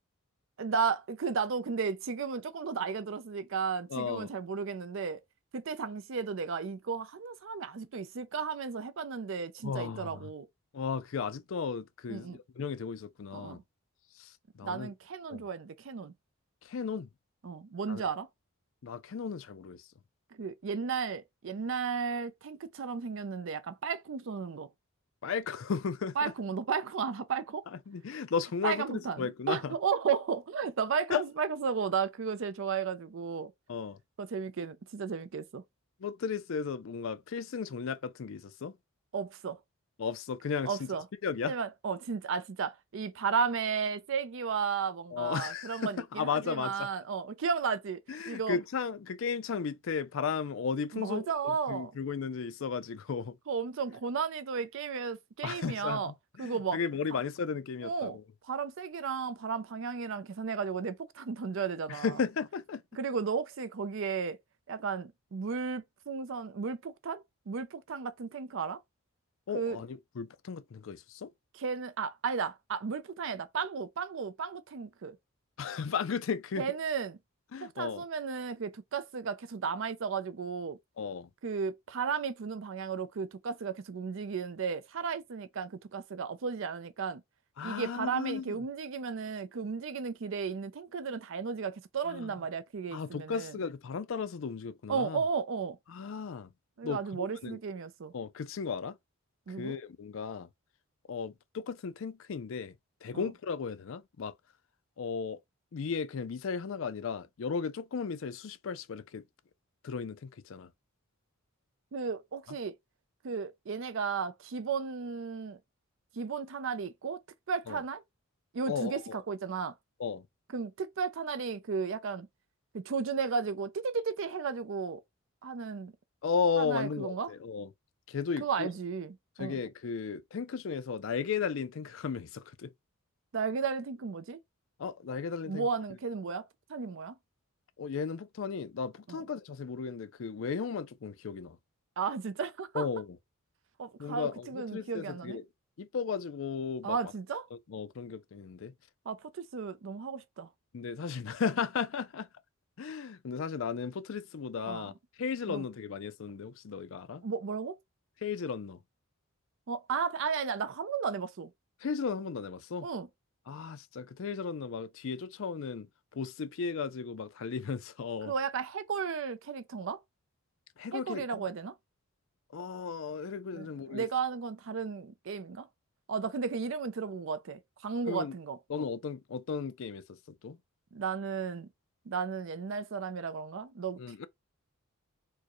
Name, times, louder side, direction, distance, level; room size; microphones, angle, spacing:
voice 1, 0.6-5.2 5.5-10.5 12.1-12.4 13.3-13.6 14.6-16.1 17.4-18.3 20.3-24.7 26.2-27.7 28.6-33.5 34.2-35.6 39.1-39.6 40.7-41.0 41.4-48.6 50.9-51.9 53.5-56.1 56.4-56.8 57.8-58.2 58.5-62.1 63.0-64.4 64.7-68.8 69.5-69.8 71.5-75.2 76.6-77.2 77.6-80.8 81.4-87.2 87.6-93.6 94.9-95.8 96.8-98.1 99.5-99.7 103.1-103.3 111.9-112.7 113.2-115.6 116.2-117.2 117.5-118.0 118.5-119.7 120.5-122.3 122.7-125.0 125.4-125.9 126.6-127.3 128.4-129.6 133.3-134.4 135.5-136.4 136.7-137.1 139.1-139.2 142.0-142.9 143.8-145.4 146.8-147.5 149.1-150.5 154.6-154.9 155.5-155.6 157.2-157.8 159.7-161.5 162.8-163.1 168.2-170.0 170.9-171.7 173.5-175.7 176.1-178.6 180.9-181.7 182.1-184.0, right 5 dB, 60° right, 0.4 m, -34 dB
voice 2, 3.9-4.3 9.6-10.3 10.7-13.6 14.2-14.9 15.3-15.4 16.6-17.1 17.9-18.0 18.8-19.9 25.2-26.3 27.9-29.7 31.1-31.2 33.7-34.0 36.0-38.7 40.0-40.9 41.2-41.5 45.1-46.9 48.1-51.3 51.7-53.4 55.4-58.2 61.9-62.8 69.5-71.3 75.6-76.7 77.5-78.0 81.0-81.3 87.6-88.6 92.1-92.4 92.9-95.2 95.9-96.5 96.8-97.6 98.1-99.0 99.6-100.5 101.1-102.7 103.0-104.3 105.0-105.4 105.7-109.2 109.8-110.7 117.7-117.8 118.7-119.2 120.0-120.3 126.2-127.7 128.1-128.7 129.4-132.7 134.8-135.7 137.8-141.6 142.7-143.2 144.0-145.4 145.8-147.0 147.5-148.7 150.7-152.3 152.8-154.9 155.2-157.2 158.2-158.8 161.8-162.9 163.5-165.9 166.1-168.3 170.8-171.4 172.5-174.1 178.1-178.4 178.7-180.0 180.4-180.6 184.0-184.3, left 6 dB, 65° left, 0.4 m, -35 dB
4.5 x 2.2 x 3.0 m
head